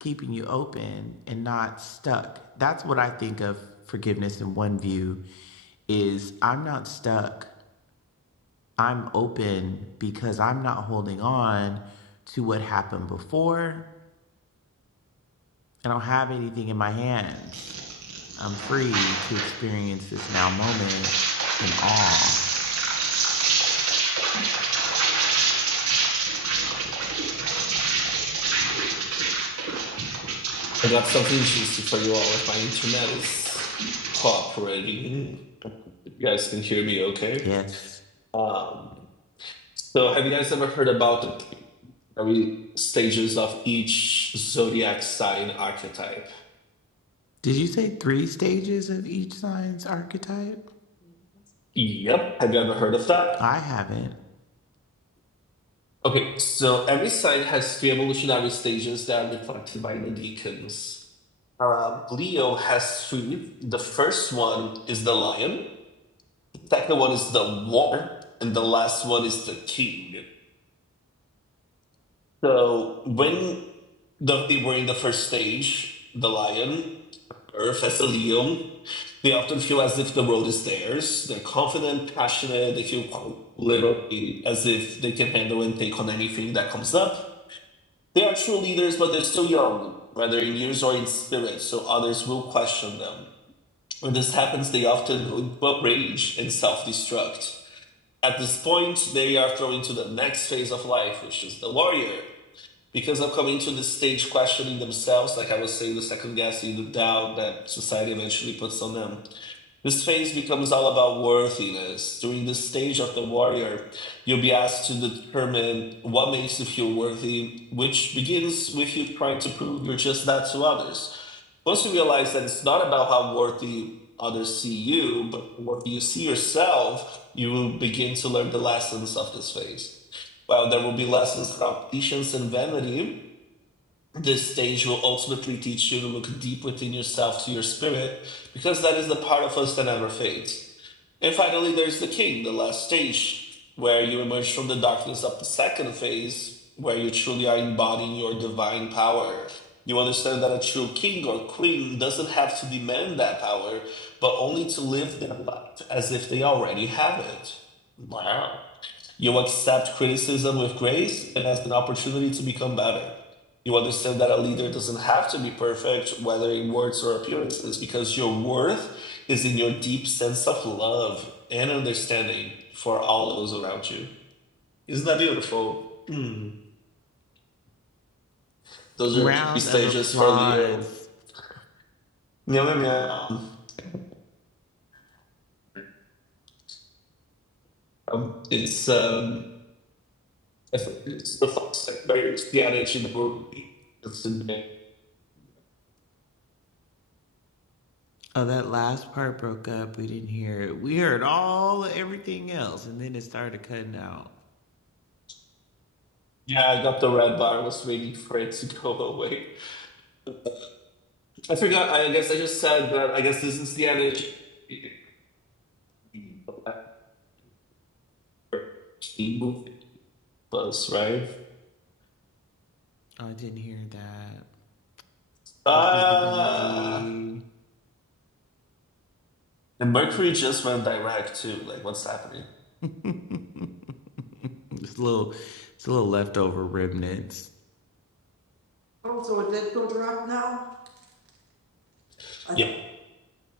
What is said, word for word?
keeping you open and not stuck. That's what I think of forgiveness in one view, is I'm not stuck. I'm open because I'm not holding on to what happened before. I don't have anything in my hands. I'm free to experience this now moment in awe. And that's something interesting for you all. If my internet is cooperating, you guys can hear me okay? Yes. Um, so have you guys ever heard about the three stages of each zodiac sign archetype? Did you say three stages of each sign's archetype? Yep. Have you ever heard of that? I haven't. Okay, so every sign has three evolutionary stages that are reflected by the decans. Um, Leo has three. The first one is the lion. The second one is the war. And the last one is the king. So when the, they were in the first stage, the lion, Earth as a Leo, they often feel as if the world is theirs. They're confident, passionate. They feel literally as if they can handle and take on anything that comes up. They are true leaders, but they're still young, whether in years or in spirit, so others will question them. When this happens, they often go into a rage and self-destruct. At this point, they are thrown into the next phase of life, which is the warrior. Because of coming to this stage questioning themselves, like I was saying, the second guessing, the doubt that society eventually puts on them. This phase becomes all about worthiness. During this stage of the warrior, you'll be asked to determine what makes you feel worthy, which begins with you trying to prove you're just that to others. Once you realize that it's not about how worthy others see you, but what you see yourself, you will begin to learn the lessons of this phase. While there will be lessons about patience and vanity, this stage will ultimately teach you to look deep within yourself to your spirit, because that is the part of us that never fades. And finally, there's the king, the last stage, where you emerge from the darkness of the second phase, where you truly are embodying your divine power. You understand that a true king or queen doesn't have to demand that power, but only to live their life as if they already have it. Wow. You accept criticism with grace and as an opportunity to become better. You understand that a leader doesn't have to be perfect, whether in words or appearances, because your worth is in your deep sense of love and understanding for all those around you. Isn't that beautiful? Mm. Those are Round three stages for Leo. Meow, meow, meow. Um, it's um, it's the fox that bears the energy of the movie. It's in there. Oh, that last part broke up. We didn't hear it. We heard all everything else, and then it started cutting out. Yeah, I got the red bar. I was waiting for it to go away. I forgot. I guess I just said that. I guess this is the energy. Plus, right? Oh, I didn't hear that. Ah. And Mercury just went direct too. Like, what's happening? It's a little, it's a little leftover remnants. Oh, so it did go direct now? I yeah.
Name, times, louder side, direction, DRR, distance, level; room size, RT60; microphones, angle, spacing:
voice 1, 0.0-2.3 2.6-3.6 3.9-7.3 8.8-11.8 12.3-13.9 15.8-17.8 18.4-21.1 21.6-22.5 37.4-38.0 47.4-50.6 53.4-54.1 179.1-180.8 198.3-204.2 223.2-224.4 225.9-227.4 232.8-233.7 234.4-237.5, left 5 dB, 70° left, 14 dB, 0.5 m, -27 dB
sound 1, 17.5-19.5 19.8-34.3, right 4 dB, 80° right, 1.8 m, -26 dB
voice 2, 30.8-33.7 34.1-35.4 36.2-37.4 37.7-37.8 38.3-38.9 39.4-39.5 39.9-41.3 42.2-42.5 42.7-46.4 51.8-53.4 56.0-61.0 61.6-65.6 66.7-68.1 68.4-70.2 72.4-73.6 74.2-76.8 77.5-78.6 78.8-87.2 87.5-87.6 88.1-93.2 94.0-97.8 98.2-102.2 102.5-102.7 102.9-109.6 109.8-121.4 121.7-123.9 124.2-133.1 134.1-140.9 141.2-143.5 143.8-146.5 146.8-149.6 149.9-157.6 158.0-158.6 158.8-163.1 163.7-174.1 174.9-175.7 176.1-176.5 178.7-179.3 179.5-180.8 181.3-181.5 182.5-183.4 183.8-184.0 185.8-185.9 186.7-186.8 188.1-189.4 190.7-193.6 194.0-194.6 206.5-209.9 210.3-210.7 211.4-214.3 214.7-215.0 216.1-216.4 216.7-216.8 218.5-218.6 219.0-219.6 220.5-221.3 225.7-227.0 229.8-232.4 242.2-242.6, left 2 dB, 20° left, 7 dB, 0.6 m, -25 dB
voice 3, 239.0-240.6 242.4-242.6, right 1 dB, 50° right, 1 dB, 2.0 m, -28 dB
9.9 x 5.6 x 8.0 m, 1.0 s
head